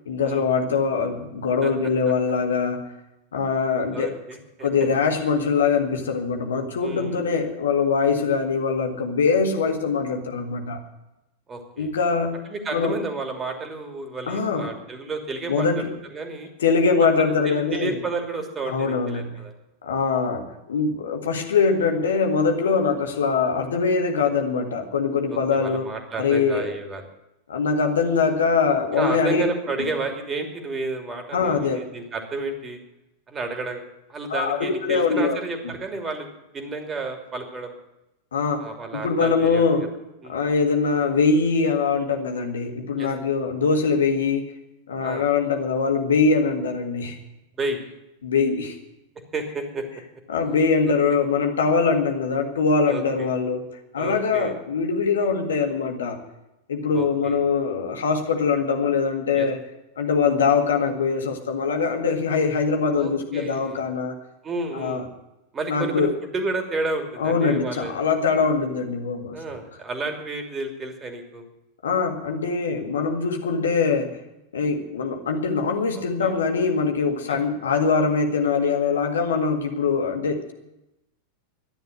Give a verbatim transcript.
ఇంకసలు వాడితో గొడవకెళ్ళేవాళ్ళలాగా ఆహ్, అంటే కొద్దిగా ర్యాష్ మనుషుల్లాగా అనిపిస్తారనమాట. మనం చూడడంతోనే వాళ్ళ వాయిస్ గాని, వాళ్ళ యొక్క బేస్ వాయిస్‌తో మాట్లాడతారనమాట. ఓకే. ఇంకా అంటే మనం మీకర్థమైందా వాళ్ళ మాటలు వాళ్ళు ఆ! ఆహ్, తెలుగులో తెలుగే మొదటి మాట్లాడుతుంటారు గానీ, తెలుగే కొన్ని కొన్ని మాట్లాడతారు తెలి గానీ తెలియని పదాలు కూడా వస్తా ఉంటాయి నీకు అవునవును. తెలియని పదాలు. ఆ! హ్మ్. ఫస్ట్‌లో ఏంటంటే మొదట్లో నాకసల అర్థమయ్యేది కాదనమాట. కొన్ని కొన్ని ఓకే. వాళ్ళ పదాలు మాటలు అరే! అర్థం కాయేవి కాదు. నాకర్థం గాక మరి ఆ ఓన్లీ అర్థం అడిగే కానప్పుడు అడిగావా? ఇదేంటి నువ్వు ఈ మాట ఆ! అన్నావు అదే. ఇది దీనికి అర్థం ఏంటి? అని అడగడం. వాళ్ళు ఆ! దానికి నీకు అడుగుతూనే తెలిసిన ఆన్సరే ఉండేవాడిని. చెప్తారు కానీ వాళ్ళు భిన్నంగా పలకడం. ఆ! ఆహ్, వాళ్ళ ఇప్పుడు అర్థాలు మనము వేరే ఉంటాయి కదా! హ్మ్. ఆహ్, ఏదన్నా వెయ్యి అలా అంటాం గదండీ! ఇప్పుడు యెస్. నాకు దోసలు వెయ్యి ఆహ్, ఆ! అలా అంటాం గదా! వాళ్ళు బెయ్యి అని అంటారండి. బెయ్. బెయ్యి. ఆ! బెయ్యి అంటారు. ఓకే. మనం టవల్ అంటాం గదా! టువాల్ అంటారు ఓకే. వాళ్ళు. అలాగా ఓకే. విడివిడిగా ఉంటాయన్నమాట. ఇప్పుడు ఓకే. మనం హాస్పిటల్ అంటాము. లేదంటే యెస్. అంటే వాళ్ళు దవాఖానాకు పోయేసొస్తాం. అలాగా అంటే హై హైదరాబాద్‌లో ఓకే. చూసుకుంటే దవాఖానా హ్మ్. హ్మ్. ఆహ్, మరి కొన్ని నాకు కొన్ని ఫుడ్ గూడా తేడా ఉంటుంది. అంటే అవునండి. వాళ్ళు చాలా హ్మ్. తేడా ఉంటుందండి బాబు ఆ! అసల. అలాంటివి ఏంటి తెల్ తెలుసా నీకు? ఆ! అంటే మనం చూసుకుంటే ఏయ్ మనం అంటే నాన్ వెజ్ ఓకే. తింటాం గానీ, మనకి ఒక సన్ యెస్. ఆదివారమే తినాలి అనేలాగా మనకిప్పుడు అంటే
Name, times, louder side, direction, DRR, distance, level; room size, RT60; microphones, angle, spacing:
voice 1, 0.1-2.9 3.3-4.1 4.6-10.8 11.8-12.4 12.7-12.9 14.3-14.7 15.5-15.9 16.6-18.0 18.7-19.4 19.8-25.9 26.2-26.7 27.5-29.4 31.3-31.8 34.3-35.4 38.3-38.7 38.9-39.8 40.3-44.5 44.9-47.2 48.2-48.8 50.3-53.7 53.9-56.2 56.7-59.6 60.0-64.1 64.7-65.0 65.7-66.1 67.2-69.4 71.8-74.2 74.5-80.5, left 5 dB, 65° left, 4 dB, 1.9 m, -22 dB
voice 2, 3.9-4.9 6.8-7.2 11.5-11.9 12.4-15.8 16.1-16.5 17.0-19.5 24.1-24.3 25.3-27.0 28.9-32.8 33.3-37.7 38.6-39.9 40.2-40.4 43.0-43.1 45.0-45.2 47.5-47.8 49.3-49.9 50.8-50.9 52.9-53.3 53.9-54.6 56.9-57.4 59.3-59.5 62.9-63.9 64.4-65.0 65.5-67.9 69.3-71.5 76.0-76.3 77.3-77.4, right 3 dB, 20° right, 5 dB, 2.8 m, -31 dB
12.0 x 11.0 x 9.5 m, 0.91 s
figure-of-eight pair, 90°, 0 cm